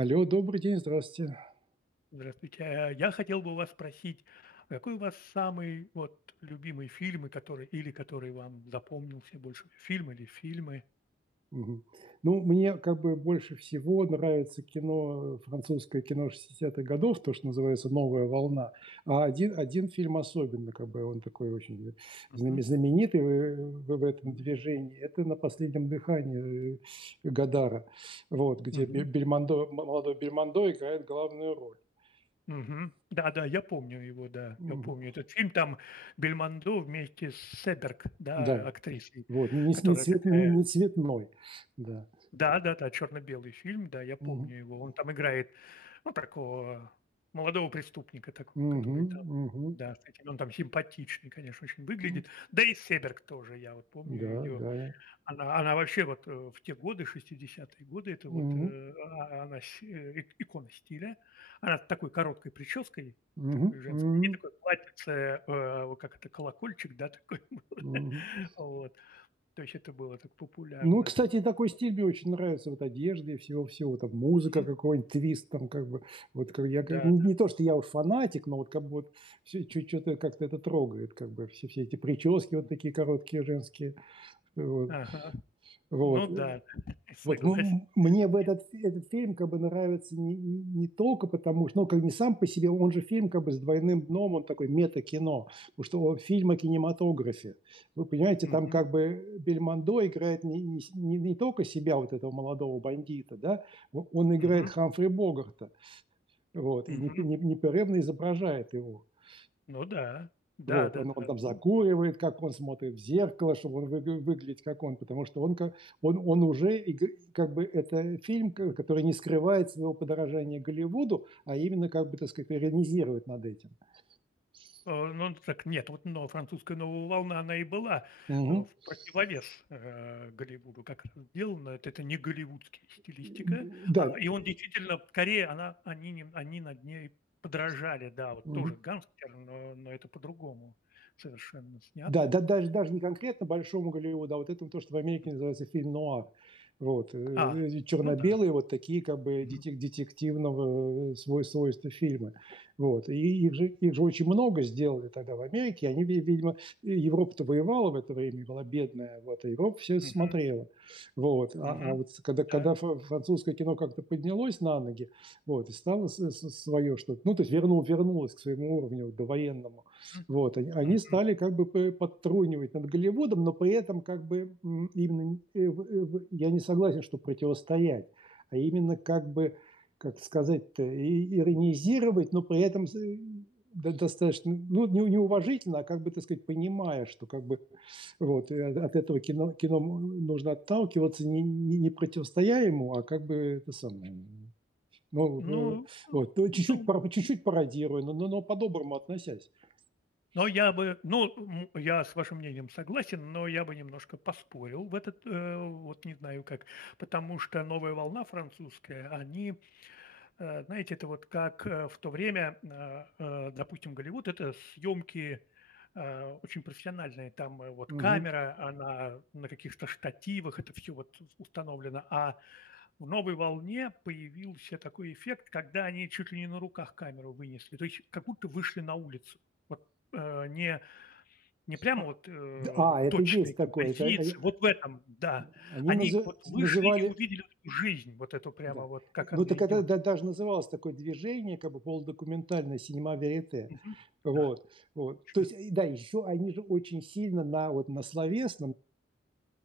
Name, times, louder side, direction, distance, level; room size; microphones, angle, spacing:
voice 1, 0.0-1.5 11.5-14.5 14.7-31.7 34.6-34.9 38.4-38.6 39.3-42.0 44.2-44.5 48.6-49.7 52.1-52.2 54.1-54.9 58.3-58.7 63.4-64.4 67.8-68.2 70.8-85.0 85.9-86.5 87.2-105.5 105.8-106.0 106.5-109.0 109.3-109.4 110.7-121.2 121.5-123.6 128.3-128.7 133.2-134.2 138.5-138.7 142.1-178.0 178.3-179.5 180.0-183.5 183.7-187.6 187.8-194.5 195.1-195.8 196.1-199.4 217.9-218.2 232.6-234.3 235.7-237.1 238.7-238.8 239.3-244.6 245.0-248.7, right 2 dB, 25° right, 0.5 m, -30 dB
voice 2, 2.1-6.1 6.4-10.8 22.3-22.6 24.2-24.4 28.7-29.1 32.5-40.5 42.3-46.9 47.3-48.4 48.9-49.2 49.7-60.2 60.5-63.1 63.7-64.0 64.6-66.1 66.3-67.8 68.1-69.3 69.6-71.1 74.5-74.7 76.9-77.1 84.9-85.4 86.0-86.8 87.1-87.7 98.4-98.8 104.4-104.7 106.9-107.3 109.7-110.3 110.6-111.6 124.9-132.6 132.9-137.1 137.4-142.3 147.4-147.6 148.0-148.3 149.5-149.6 160.0-160.4 161.6-162.0 162.5-162.8 170.1-170.2 170.8-171.2 195.4-196.2 196.5-196.9 200.3-221.0 221.5-229.3 230.1-231.2 231.7-236.1 236.5-239.8 243.7-244.0 244.3-244.5, left 5 dB, 45° left, 0.4 m, -36 dB
15.5 x 6.1 x 3.9 m
head